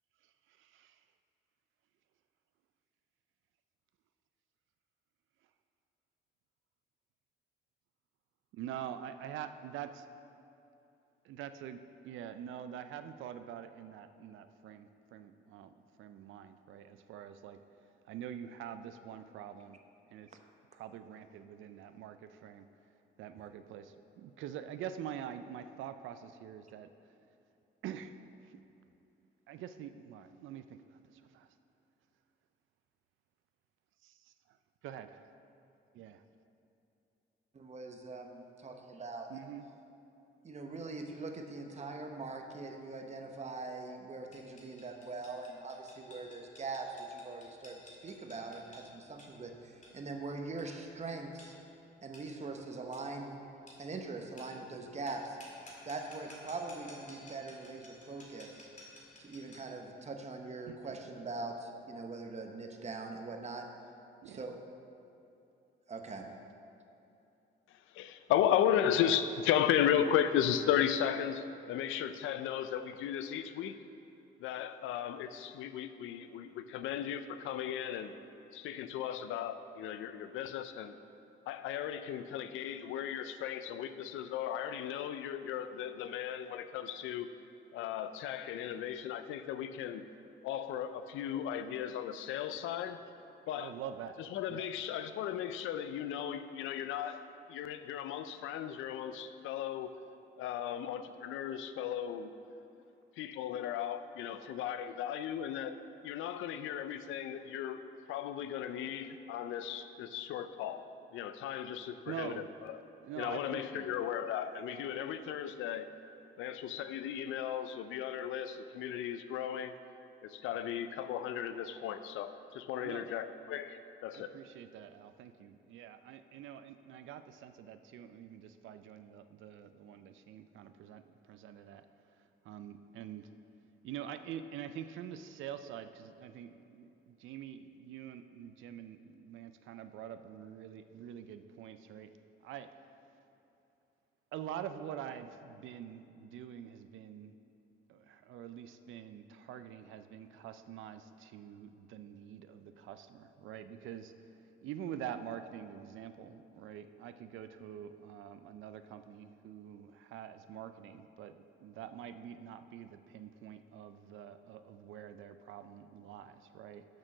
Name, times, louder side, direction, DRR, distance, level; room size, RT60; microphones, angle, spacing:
voice 1, 0.6-0.9 8.5-10.1 11.2-17.6 18.1-19.8 20.1-20.4 20.7-22.7 23.2-26.9 27.8-28.2 28.4-28.6 29.5-31.5 34.0-34.6 34.8-35.3 35.9-36.2 39.3-39.7 60.7-61.0 64.2-64.5 93.5-94.2 94.5-94.7 97.0-97.2 112.1-112.5 113.0-114.0 122.8-123.0 124.1-131.8 132.2-133.3 133.8-142.1 142.4-142.7 144.3-147.4 147.9-166.9, right 10 dB, 80° right, 10 dB, 0.4 m, -46 dB
voice 2, 37.5-39.3 40.4-51.5 52.0-53.4 53.8-55.4 55.8-58.7 59.2-63.7 64.2-64.6 65.9-66.3, right 3 dB, 35° right, 4 dB, 0.9 m, -42 dB
sound 1, 44.3-59.8, left 1 dB, 40° left, 2.1 m, -56 dB
voice 3, 67.9-73.8 74.4-78.1 78.5-80.9 81.5-87.3 87.7-90.0 90.4-93.0 93.5-93.7 94.3-97.2 97.5-99.9 100.4-102.3 103.2-107.8 108.1-110.8 111.1-112.4 113.2-115.9 116.4-119.8 120.2-124.3, left 9 dB, 90° left, 11 dB, 0.5 m, -35 dB
6.5 x 6.3 x 6.2 m, 2.8 s
cardioid pair, 90°, 20 cm